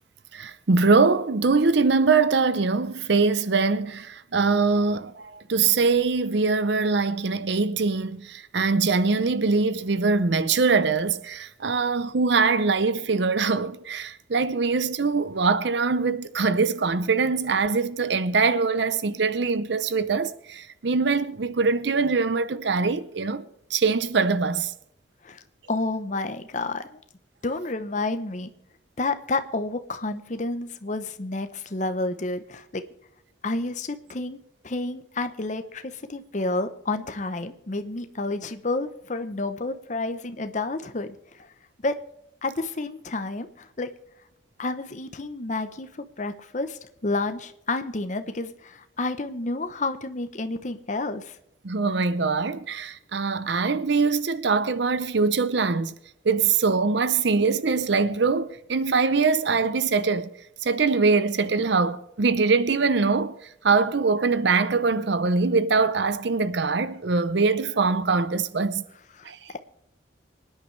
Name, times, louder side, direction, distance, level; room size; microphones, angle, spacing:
voice 1, 0.3-23.4 23.7-24.7 51.6-55.9 56.2-60.3 60.6-63.3 63.6-68.8 69.3-69.4, right 4 dB, 65° right, 0.6 m, -23 dB
voice 2, 25.7-26.9 27.4-28.5 29.0-32.8 33.4-34.4 34.6-41.1 41.8-41.9 42.4-43.9 44.6-45.9 46.2-51.3 69.2-69.3, left 2 dB, 40° left, 0.8 m, -30 dB
25.5 x 9.8 x 3.3 m
head